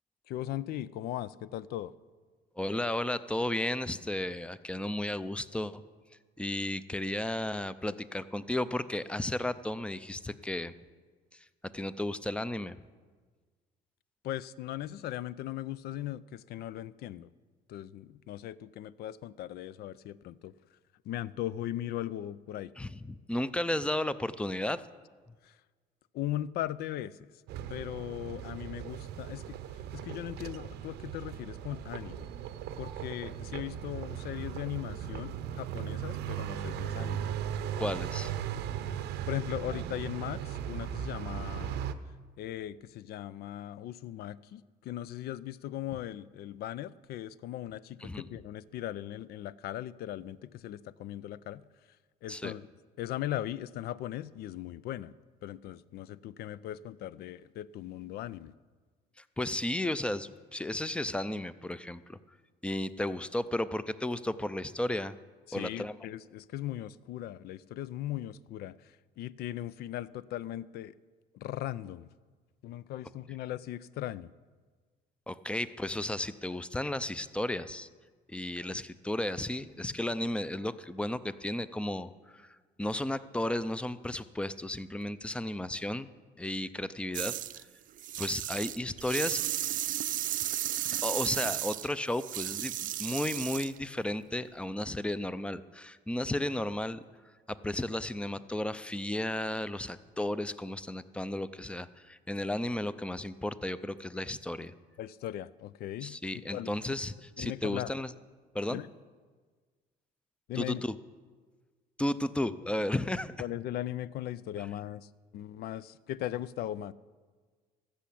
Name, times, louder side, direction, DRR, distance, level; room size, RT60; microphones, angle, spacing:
voice 1, 0.3-1.9 14.2-17.3 17.7-20.5 21.1-22.7 25.4-25.5 26.1-27.3 27.7-29.6 29.9-32.3 32.8-37.3 39.3-41.8 42.4-51.6 52.2-52.7 53.0-55.1 55.4-58.5 65.5-70.9 71.3-72.1 72.6-74.3 105.0-106.7 107.4-107.9 108.7-108.9 110.5-110.8 113.4-116.9, left 13 dB, 70° left, 19 dB, 0.4 m, -38 dB
voice 2, 2.6-5.8 6.4-10.7 11.3-11.4 11.7-12.8 22.8-24.8 37.8-38.3 48.0-48.3 52.3-52.5 59.4-62.2 62.6-65.1 65.5-66.0 75.3-77.9 78.3-82.5 82.8-86.1 86.4-87.4 88.2-89.4 91.0-97.0 97.5-104.7 106.0-108.1 108.5-108.8 110.5-111.0 112.0-113.3 114.6-114.7, left 1 dB, 5° left, 15 dB, 0.4 m, -34 dB
sound 1, 27.5-41.9, right 9 dB, 80° right, 0.7 m, -38 dB
sound 2, 87.1-87.6 88.0-93.8, right 12 dB, 50° right, 0.4 m, -34 dB
14.0 x 6.3 x 8.5 m, 1.5 s
cardioid pair, 110°, 17 cm